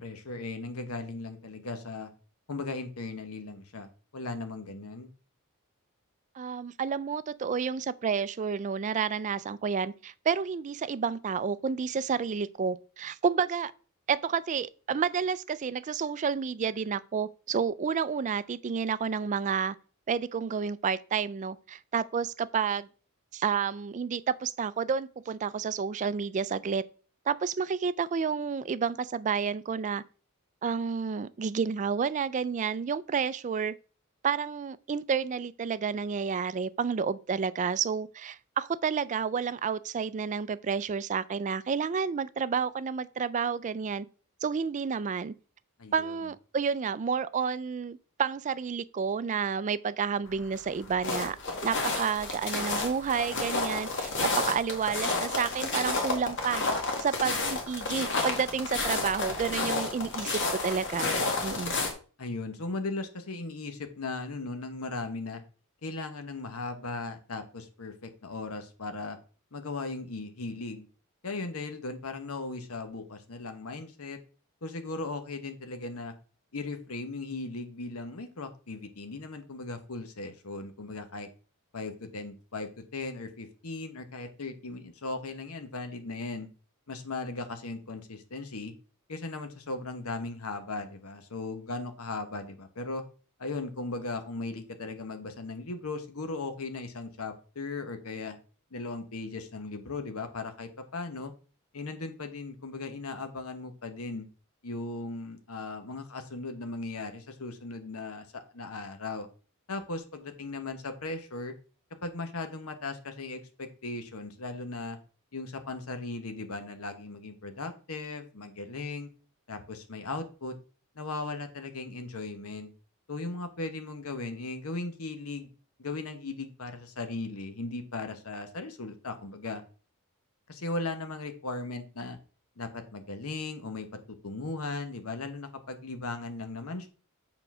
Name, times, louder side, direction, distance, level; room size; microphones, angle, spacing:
voice 1, 0.0-2.1 2.5-5.1 45.8-46.2 62.2-65.4 65.8-69.2 69.5-70.9 71.2-74.2 74.6-76.1 76.5-81.3 81.7-86.5 86.9-88.7 89.1-93.0 93.4-98.4 98.7-101.3 101.7-104.3 104.6-109.3 109.7-111.5 112.0-115.0 115.3-119.1 119.5-120.5 120.9-122.7 123.1-125.5 125.8-129.6 130.5-132.2 132.6-133.9 134.2-136.9, left 3 dB, 70° left, 1.0 m, -37 dB
voice 2, 6.4-13.7 14.1-19.8 20.1-22.9 23.3-26.8 27.3-30.0 30.6-33.7 34.2-44.1 44.4-45.3 45.9-51.4 51.6-56.6 57.0-61.1 61.4-61.8, right 6 dB, 35° right, 0.3 m, -30 dB
sound 1, 50.3-61.9, left 3 dB, 55° left, 1.7 m, -31 dB
6.9 x 3.8 x 6.0 m
head